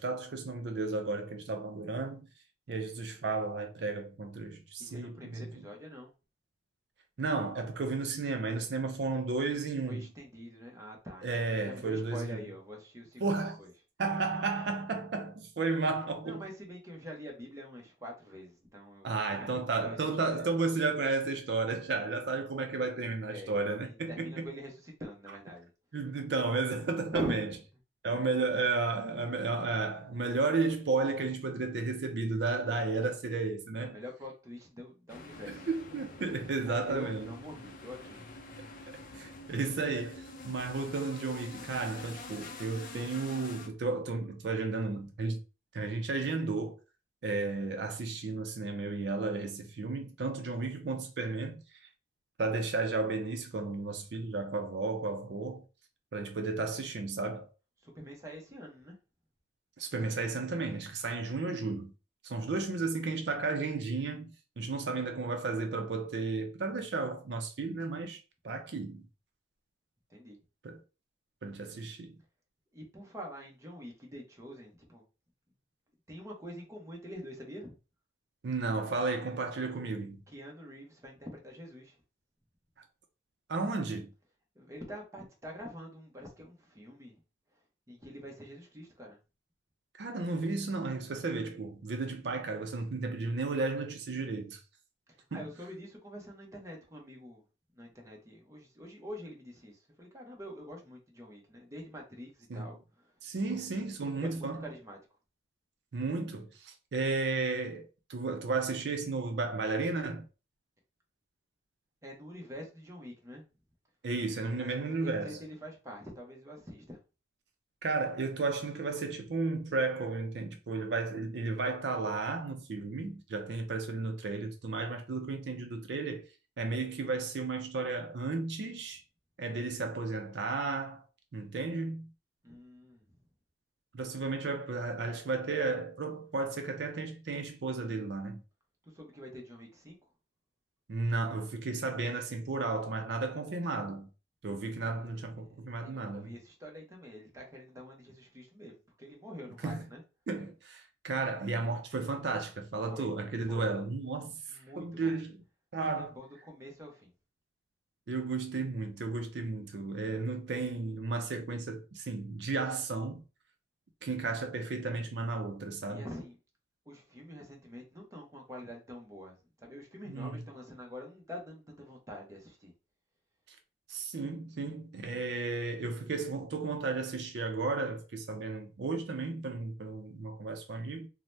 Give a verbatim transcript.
Trato, esqueci o nome do Deus agora que eles estavam adorando. E aí Jesus fala lá e prega contra os E no primeiro discípulos. episódio, não. Não, é porque eu vi no cinema. Aí no cinema foram dois em Foi um. estendido, né? Ah, tá. Então É, já me foi deu os dois spoiler em aí, ó. Eu vou assistir o um. segundo Porra! depois. Foi mal. Não, mas se bem que eu já li a Bíblia umas quatro vezes, então eu Ah, já então tá. eu Então assisti tá. Então ela. você já conhece a história, já. Já sabe como é que vai terminar a É, história, né? e termina com ele ressuscitando, na verdade. Então, exatamente. É o melhor, é, a- é, a- é, a- o melhor spoiler que a gente poderia ter recebido da, da era seria esse, É o né? melhor plot twist do, do universo. Eu Exatamente. não morri, tô aqui. É isso aí. Mas voltando de John Wick, cara, então, tipo, eu tenho. Eu tô, tô, tô agendando. A gente, a gente agendou é, assistir no cinema, eu e ela, esse filme, tanto John Wick quanto Superman, pra deixar já o Benício, que é o nosso filho, já com a avó, com o avô, pra gente poder estar assistindo, sabe? Superman sai esse ano, né? Superman sai esse ano também, acho que sai em junho ou julho. São os dois filmes assim que a gente tá com a agendinha. A gente não sabe ainda como vai fazer pra poder. Pra deixar o nosso filho, né? Mas tá aqui, Entendi. pra, pra gente assistir. E por falar em John Wick e The Chosen, tipo, tem uma coisa em comum entre eles dois, sabia? Não, fala aí, compartilha comigo. Keanu Reeves vai interpretar Jesus. Aonde? Ele tá, part- tá gravando, um, parece que é um filme, em que ele vai ser Jesus Cristo, cara. Cara, não vi isso não. Aí se você vê, tipo, vida de pai, cara, você não tem tempo de nem olhar as notícias direito. Aí eu soube disso conversando na internet com um amigo na internet. Hoje, hoje, hoje ele me disse isso. Eu falei, caramba, eu, eu gosto muito de John Wick, né? Desde Matrix e Sim. tal. Sim, sim, sou Ele é muito muito fã. carismático. Muito. É, tu, tu vai assistir esse novo ba- Bailarina? É no universo de John Wick, não é? É isso, é no mesmo Eu não sei se universo. ele faz parte, talvez eu assista. Cara, eu tô achando que vai ser tipo um prequel, entende? Tipo, ele vai ele ele vai estar lá no filme, já tem aparecido ali no trailer e tudo mais, mas pelo que eu entendi do trailer, é meio que vai ser uma história antes é dele se aposentar, entende? Hum, Possivelmente vai, acho que vai ter, é, pro- pode ser que até tenha, tenha a esposa dele lá, né? tu soube que vai ter John Wick cinco? Não, eu fiquei sabendo assim por alto, mas nada confirmado. Eu vi que nada, não tinha confirmado Eu nada. vi essa história aí também. Ele tá querendo dar uma de Jesus Cristo mesmo, porque ele morreu no caso, né? Cara, e a morte foi fantástica. Fala Foi, tu, aquele foi. duelo. Nossa, Muito bom. Deus, Filme cara, bom do começo ao fim. eu gostei muito, eu gostei muito. É, não tem uma sequência, assim, de ação que encaixa perfeitamente uma na outra, E sabe? assim, os filmes recentemente não estão com uma qualidade tão boa, sabe? Os filmes novos que Hum. estão lançando agora não tá dando tanta vontade de assistir. Sim, sim. É, eu fiquei, tô com vontade de assistir agora, eu fiquei sabendo hoje também, por, um- por uma conversa com um amigo.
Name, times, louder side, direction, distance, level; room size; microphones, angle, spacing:
voice 1, 0.0-2.3 2.7-5.5 7.2-10.1 11.2-12.4 13.2-13.6 14.0-16.4 19.0-24.5 25.9-27.5 28.0-34.0 35.5-37.3 39.1-45.4 45.7-46.8 47.2-51.6 52.4-55.6 56.1-57.5 59.8-61.9 62.2-68.2 68.4-69.1 70.6-70.8 71.4-72.2 78.4-80.2 83.5-84.1 90.0-94.6 95.3-95.5 102.5-102.7 103.2-104.6 105.9-110.2 114.0-115.4 117.8-126.2 126.6-129.0 129.4-131.0 131.3-132.0 133.9-138.4 140.9-144.1 144.4-146.3 149.6-149.9 150.3-155.4 155.7-156.1 158.1-163.2 164.0-166.0 170.1-170.4 173.5-173.6 173.9-181.1, right 3 dB, 70° right, 0.5 m, -33 dB
voice 2, 4.8-6.1 9.9-13.3 13.6-13.7 16.2-20.5 23.3-23.5 23.8-25.7 27.1-27.4 32.6-32.9 33.8-35.7 36.6-38.2 57.8-59.0 70.1-70.4 72.7-75.0 76.1-77.7 80.3-82.0 84.6-87.2 87.9-89.2 95.1-97.4 97.7-103.1 103.5-103.7 104.2-105.0 112.0-113.4 114.6-117.0 132.4-133.0 138.9-140.0 144.5-144.6 145.1-145.2 145.8-150.0 152.9-153.1 153.4-153.7 154.5-155.2 155.9-157.1 165.9-166.4 166.9-172.7, equal, 15° right, 0.7 m, -46 dB
sound 1, 35.1-43.7, left 2 dB, 50° left, 0.5 m, -46 dB
2.7 x 2.1 x 3.1 m
head